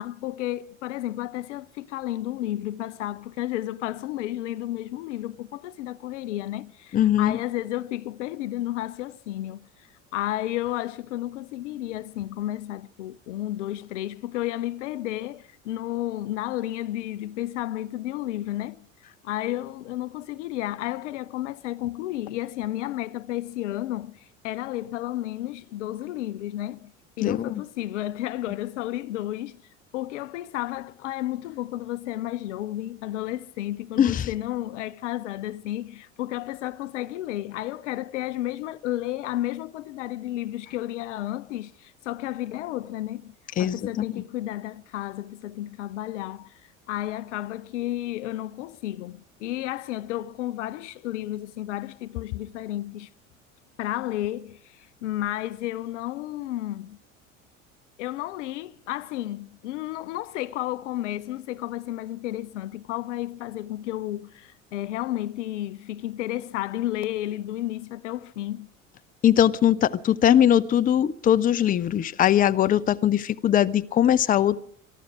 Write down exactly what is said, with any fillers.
Porque, por exemplo, até se eu ficar lendo um livro e passar, porque às vezes eu passo um mês lendo o mesmo livro, por conta assim da correria, né? Aí Uhum. às vezes eu fico perdida no raciocínio. Aí eu acho que eu não conseguiria, assim, começar, tipo, um, dois, três, porque eu ia me perder no, na linha de, de pensamento de um livro, né? Aí eu, eu não conseguiria. Aí eu queria começar e concluir. E assim, a minha meta para esse ano era ler pelo menos doze livros, né? E não foi Legal. possível até agora, eu só li dois, porque eu pensava, ah, é muito bom quando você é mais jovem, adolescente, quando você não é casada assim, porque a pessoa consegue ler. Aí eu quero ter as mesmas, ler a mesma quantidade de livros que eu lia antes, só que a vida é outra, né? A pessoa tem que Exatamente. cuidar da casa, a pessoa tem que trabalhar. Aí acaba que eu não consigo. E assim, eu tô com vários livros, assim, vários títulos diferentes para ler, mas eu não eu não li, assim, não, não sei qual eu começo, não sei qual vai ser mais interessante, qual vai fazer com que eu é, realmente fique interessada em ler ele do início até o fim. Então, tu, não tá- tu terminou tudo, todos os livros. Aí agora eu tá com dificuldade de começar outro.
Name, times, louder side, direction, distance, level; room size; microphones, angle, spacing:
voice 1, 0.0-18.9 19.2-26.9 27.2-29.6 29.9-53.1 53.8-57.0 58.0-68.7, left 14 dB, 65° left, 0.6 m, -32 dB
voice 2, 6.9-7.4 27.2-27.6 34.0-34.3 43.6-44.1 69.2-74.6, left 10 dB, 20° left, 0.6 m, -21 dB
23.5 x 12.5 x 4.9 m
figure-of-eight pair, 65°, 40 cm